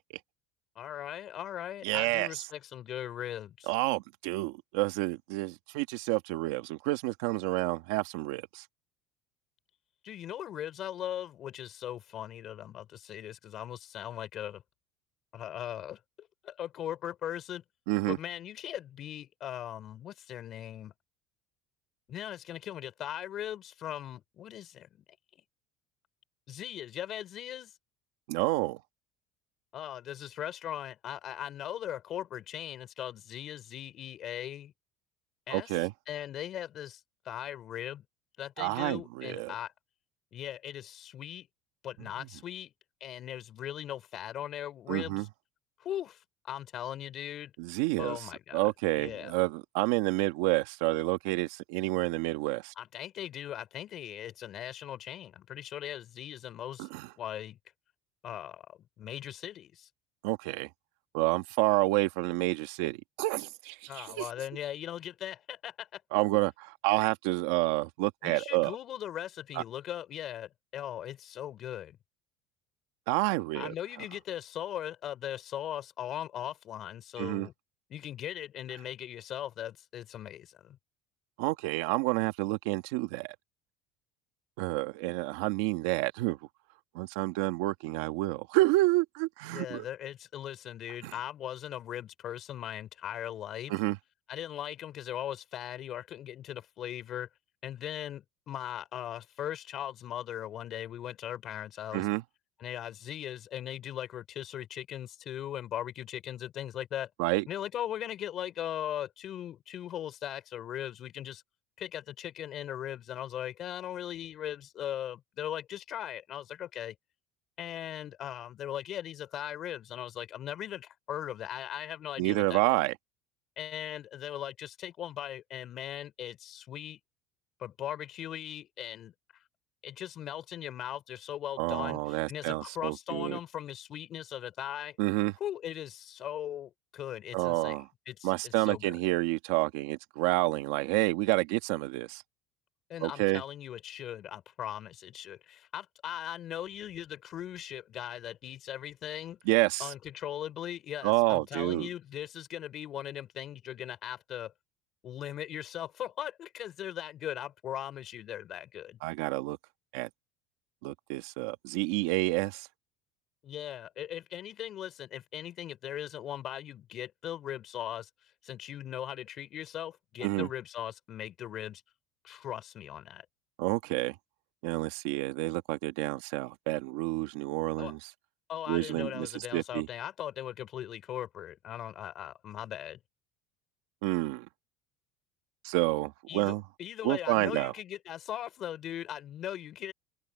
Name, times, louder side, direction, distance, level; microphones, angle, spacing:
voice 1, 0.8-3.7 10.0-14.6 15.3-17.6 18.1-20.9 22.1-25.0 26.5-27.7 29.7-34.7 35.5-37.0 37.3-38.0 38.4-39.7 40.3-41.5 41.8-42.7 43.0-45.3 45.8-47.5 48.0-49.3 52.8-56.9 57.2-57.6 58.2-59.9 63.9-66.0 66.3-66.4 68.2-72.0 73.5-77.5 77.9-80.8 89.5-93.7 94.3-97.3 97.6-102.1 102.6-107.1 107.5-111.4 111.8-117.0 117.6-122.7 123.6-127.0 127.6-129.1 129.8-135.0 135.4-137.8 138.1-138.9 142.9-149.4 149.8-154.5 155.0-159.0 163.4-168.1 168.4-171.8 172.2-173.3 177.8-177.9 178.5-183.0 186.3-189.9, left 11 dB, 40° left, 5.2 m, -39 dB
voice 2, 1.8-2.4 3.7-8.6 17.9-18.2 28.3-28.8 35.5-35.9 38.6-39.5 44.9-45.3 47.6-48.2 48.5-52.7 56.8-57.1 60.2-60.7 61.1-64.3 66.1-66.5 66.8-68.7 69.6-69.7 73.1-73.7 77.2-77.5 81.4-83.4 84.6-86.4 86.9-89.8 91.0-91.1 93.7-94.0 101.9-102.2 107.2-107.4 122.2-122.9 131.6-133.4 135.0-135.3 137.3-137.9 138.2-142.2 143.0-143.4 149.5-149.9 151.0-151.9 159.0-159.6 159.9-160.1 160.8-162.7 170.2-170.5 173.6-174.2 174.6-178.1 178.7-179.9 184.0-184.5 185.6-186.6 187.0-187.7, right 21 dB, 80° right, 1.9 m, -29 dB
cardioid pair, 135°, 0 cm